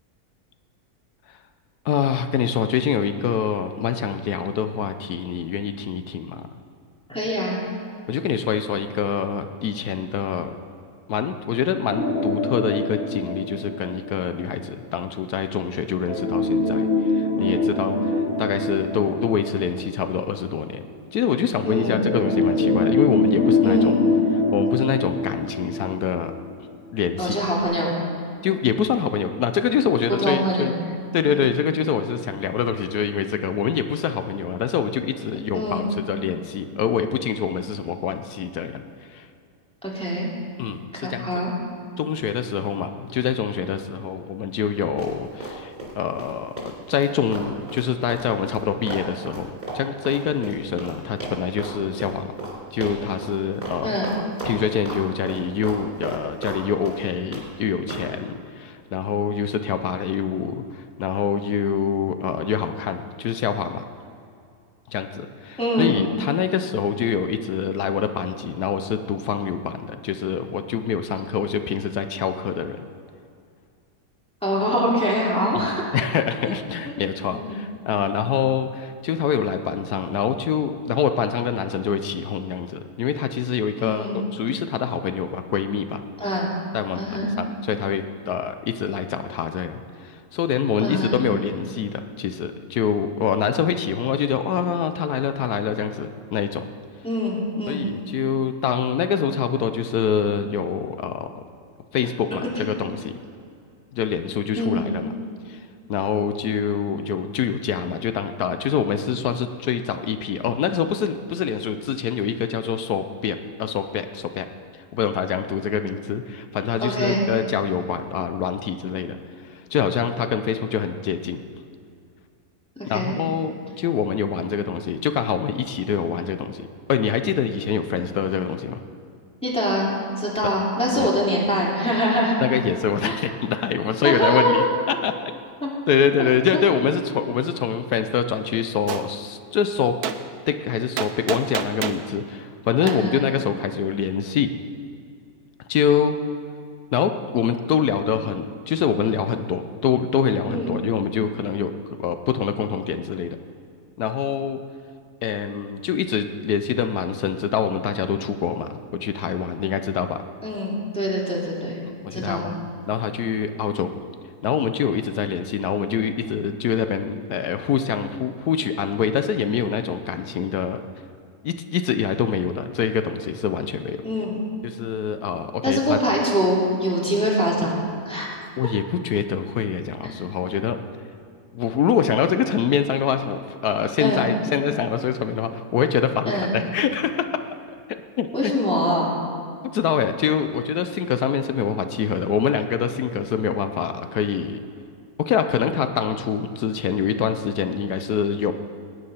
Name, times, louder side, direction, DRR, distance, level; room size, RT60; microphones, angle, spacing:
voice 1, 1.8-6.4 8.1-10.5 11.1-18.0 18.4-20.8 21.1-23.9 24.5-26.3 26.9-27.4 28.4-30.7 31.1-38.8 39.1-39.3 40.6-41.3 42.0-49.5 49.7-52.3 52.7-53.9 54.4-63.8 64.9-72.8 75.5-84.1 84.3-86.0 86.7-96.7 97.7-101.3 101.9-103.1 103.9-105.1 105.5-105.6 105.9-114.5 114.9-119.2 119.4-121.4 122.8-128.8 130.4-130.5 131.0-131.1 132.4-134.6 135.0-135.3 135.9-139.9 140.5-144.5 145.7-146.1 146.9-151.7 152.0-153.4 154.0-154.6 155.2-160.2 162.0-163.9 164.4-170.8 171.4-174.0 174.6-176.0 178.6-180.8 181.5-187.2 187.9-188.5 189.7-194.6 195.2-198.5, left 8 dB, 90° left, 9 dB, 1.2 m, -25 dB
voice 2, 7.1-7.6 21.6-22.0 23.6-23.9 27.2-27.9 30.2-30.7 31.2-31.5 35.5-35.9 39.8-40.3 41.0-41.5 53.8-54.1 65.6-66.0 74.4-75.8 76.8-76.9 77.3-77.6 83.8-84.2 86.2-86.5 86.9-87.3 90.8-91.2 97.0-97.9 102.0-102.1 104.6-104.8 116.8-117.2 122.8-123.2 129.4-129.9 130.2-132.4 133.0-133.2 134.0-134.7 135.6-135.7 136.2-136.6 142.8-143.2 150.4-150.8 160.4-161.7 162.1-162.5 174.0-174.4 175.6-177.7 178.0-178.3 180.0-180.1 184.0-184.3 186.3-186.5 188.3-189.1, equal, 5° left, -5 dB, 3.0 m, -24 dB
sound 1, 11.9-14.6 16.0-20.4 21.6-26.6 26.9-27.0 27.6-27.7, left 3 dB, 40° left, 2.2 m, -23 dB
Run, 45.0-45.9 46.2-51.0 51.2-51.7 52.0-52.1 52.4-52.5 52.8-53.3 53.6-53.8 54.0-55.0 55.3-56.6 56.8-57.4 57.9-58.1, right 2 dB, 40° right, 3.9 m, -33 dB
Gunshot gunfire, 138.9-139.1 140.0-140.2 141.0-142.1 142.9-143.0, right 9 dB, 85° right, 1.2 m, -27 dB
19.0 x 9.7 x 5.6 m, 2.4 s
omnidirectional pair, 1.6 m